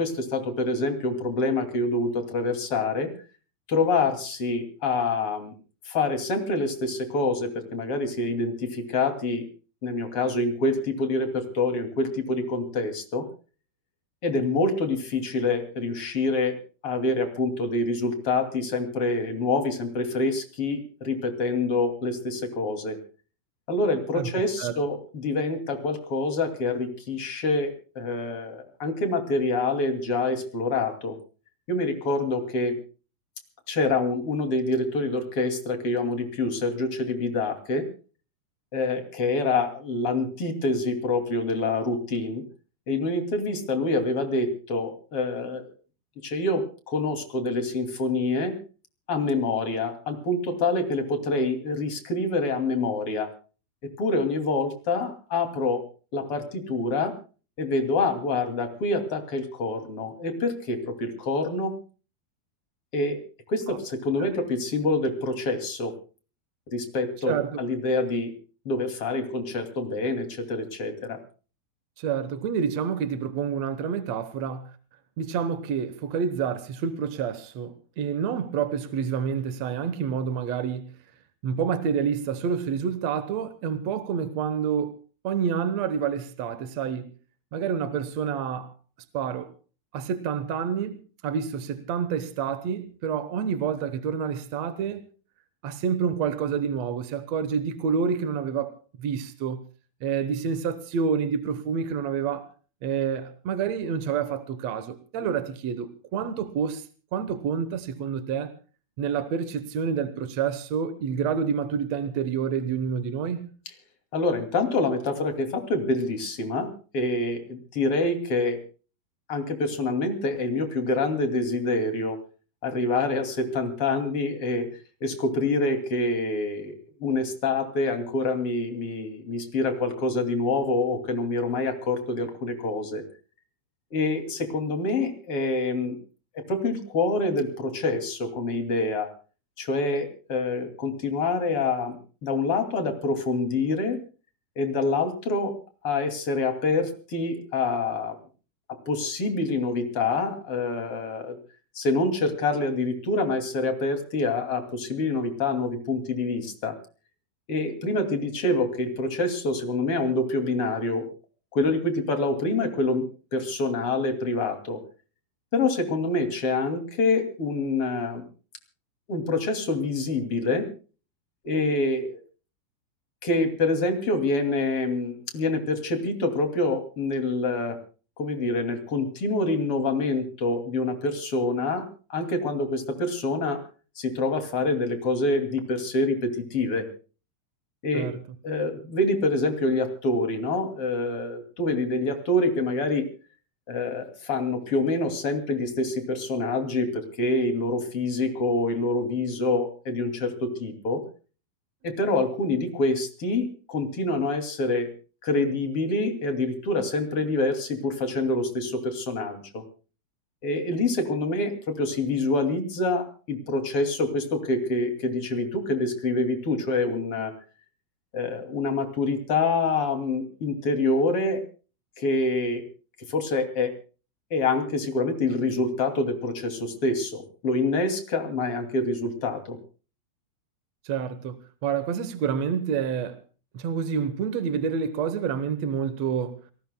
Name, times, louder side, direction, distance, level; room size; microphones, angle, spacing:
voice 1, 0.0-3.1 3.7-5.5 5.8-9.4 9.8-13.3 14.2-16.6 16.8-23.0 23.7-31.2 31.7-32.7 33.7-37.9 38.7-42.4 42.9-45.7 46.2-48.5 49.1-53.3 54.0-55.8 56.1-57.1 57.6-61.7 62.9-63.2 63.5-65.9 66.7-68.3 68.6-71.2 114.1-118.6 119.3-122.2 122.6-124.7 125.0-126.7 127.0-133.0 133.9-136.0 136.3-139.1 139.6-142.0 142.2-144.0 144.6-145.5 145.8-148.2 148.9-151.4 151.7-156.8 157.5-161.1 161.5-163.0 163.3-164.8 165.5-168.2 169.1-170.7 171.4-172.2 173.2-177.8 178.2-181.8 182.1-183.6 184.0-186.9 187.8-188.1 188.4-193.1 193.7-201.0 201.8-204.9 205.2-209.6 210.4-217.3 218.1-221.4 222.0-222.6 223.1-223.7 224.3-229.6, left 2 dB, 40° left, 3.2 m, -26 dB
voice 2, 67.3-67.6 72.0-74.7 75.2-80.9 81.4-85.0 85.2-87.1 87.5-88.7 89.1-89.5 89.9-95.1 95.6-99.6 100.0-102.5 102.8-106.9 107.1-108.5 109.0-113.5 187.9-188.2 230.8-233.2 233.5-236.4, right 7 dB, 65° right, 1.8 m, -28 dB
28.5 x 19.0 x 2.2 m
omnidirectional pair, 4.4 m